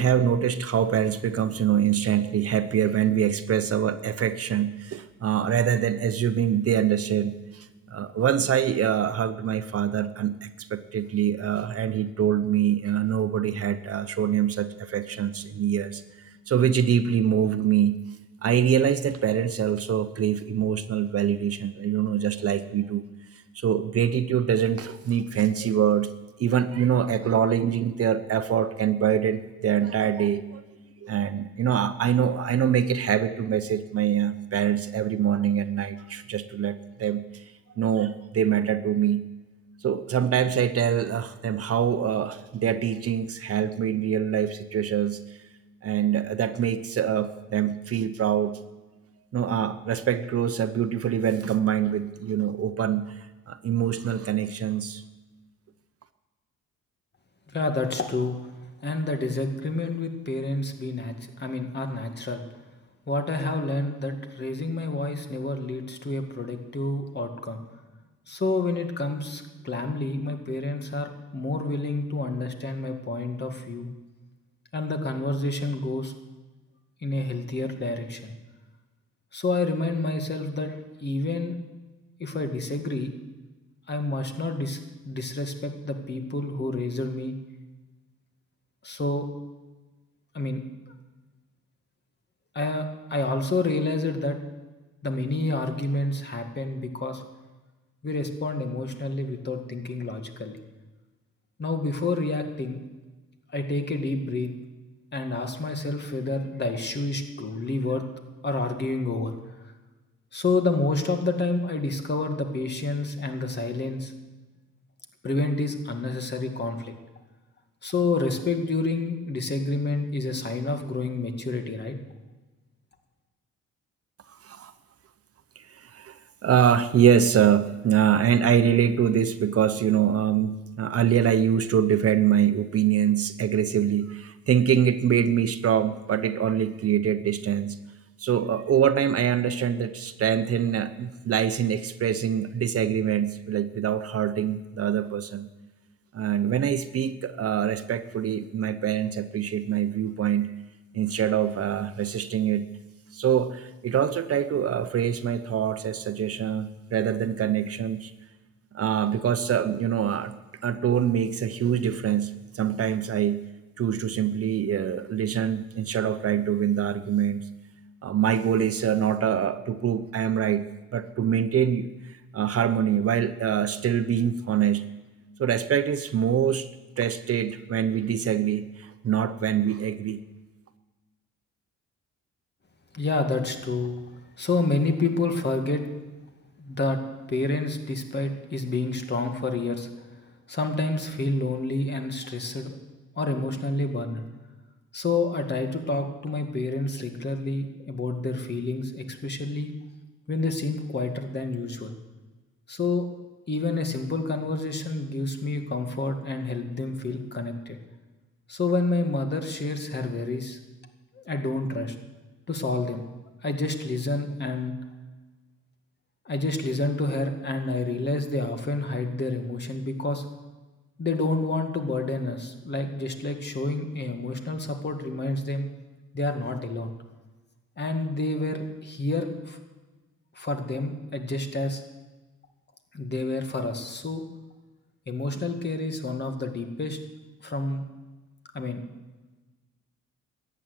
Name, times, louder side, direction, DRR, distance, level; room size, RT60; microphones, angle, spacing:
voice 1, 0.0-7.4 7.9-16.0 16.5-18.0 18.4-23.1 23.5-26.1 26.4-30.6 31.0-37.3 37.8-39.3 39.8-45.2 45.8-48.6 49.3-53.1 53.5-55.0 124.4-124.7 125.7-137.8 138.2-145.5 146.1-150.5 150.9-152.7 153.1-158.1 158.7-160.3 160.6-163.4 163.8-167.5 168.0-174.9 175.4-176.7 177.0-180.2, right 9 dB, 50° right, 12 dB, 0.8 m, -24 dB
voice 2, 57.5-58.4 58.8-62.4 63.1-67.6 68.3-73.9 74.7-76.1 77.0-78.3 79.3-81.5 82.2-83.1 83.9-87.4 88.8-89.3 90.3-90.6 92.5-94.4 95.0-97.2 98.0-100.6 101.6-102.8 103.5-104.5 105.1-108.0 108.4-109.3 110.3-114.1 115.2-116.9 117.8-122.0 182.9-184.0 184.4-185.8 186.6-187.0 187.3-189.9 190.5-192.7 193.2-194.2 194.9-199.7 200.3-201.9 202.7-203.1 203.5-207.8 208.5-210.6 211.1-212.0 212.5-213.0 213.4-214.7 216.3-220.2 221.0-225.7 226.1-226.9 227.8-229.6 230.3-231.8 232.9-234.2 235.1-237.0 237.4-237.8 238.5-238.8, left 2 dB, 35° left, 6 dB, 2.1 m, -29 dB
14.0 x 8.8 x 9.6 m, 1.2 s
cardioid pair, 90°, 30 cm